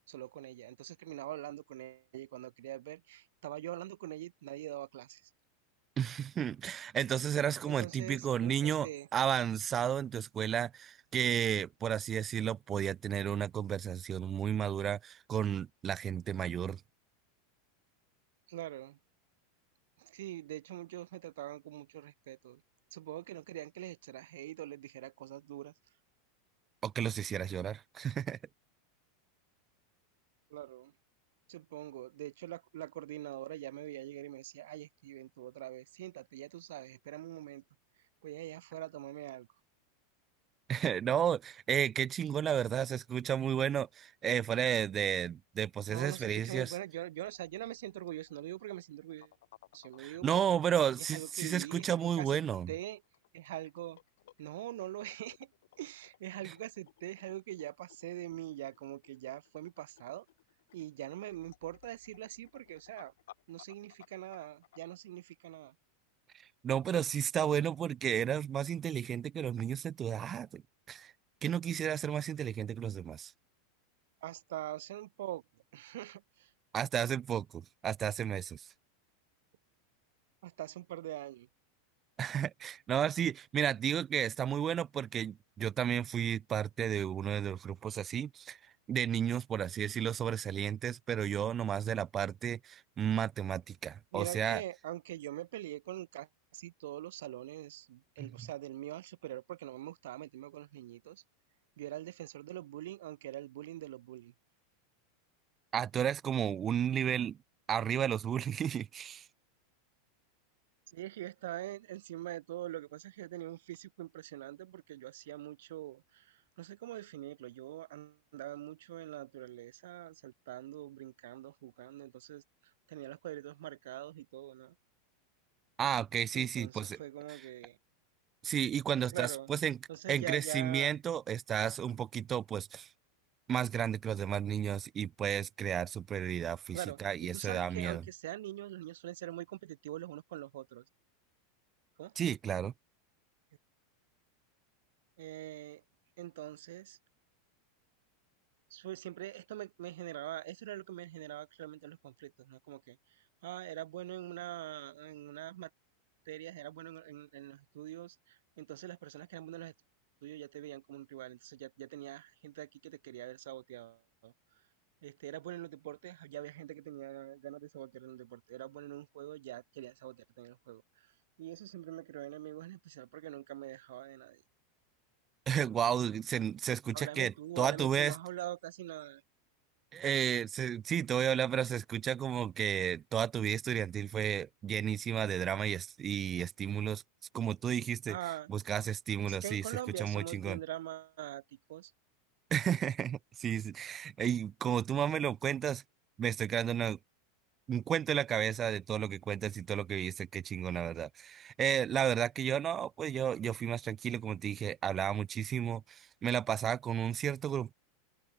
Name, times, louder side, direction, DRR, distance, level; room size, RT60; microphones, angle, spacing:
voice 1, 0.1-5.3 7.7-9.1 18.5-19.0 20.0-22.6 22.9-25.7 30.5-30.9 31.5-37.6 38.2-39.5 45.9-49.3 49.7-50.3 51.0-52.4 52.7-53.0 53.3-54.0 54.4-55.5 55.8-60.3 60.7-63.1 63.5-65.7 74.2-75.4 75.7-76.5 80.4-81.5 94.1-101.2 101.8-104.3 110.9-122.4 122.9-124.7 126.3-127.8 129.1-129.5 129.9-130.9 136.7-140.8 142.0-142.1 145.2-145.8 146.2-147.0 148.7-155.7 156.3-159.7 160.2-164.3 165.0-171.1 171.4-174.4 176.9-179.2 188.1-188.5 189.2-191.9, right 14 dB, 75° right, 2.6 m, -43 dB
voice 2, 6.0-16.8 26.8-28.4 40.7-46.7 50.0-52.7 66.6-70.6 70.9-71.1 71.4-73.3 76.7-78.7 82.2-88.6 88.9-94.6 98.2-98.3 105.7-107.4 107.7-109.3 125.8-127.0 127.3-127.4 128.4-129.8 130.1-132.9 133.5-138.0 142.2-142.7 175.5-178.1 179.9-187.0 187.3-188.2 188.5-189.6 190.0-190.6 192.5-195.8 196.2-197.0 197.7-207.7, right 9 dB, 20° right, 0.6 m, -33 dB
sound 1, 47.2-64.8, left 12 dB, 85° left, 7.5 m, -61 dB
open air
supercardioid pair, 165°, 0 cm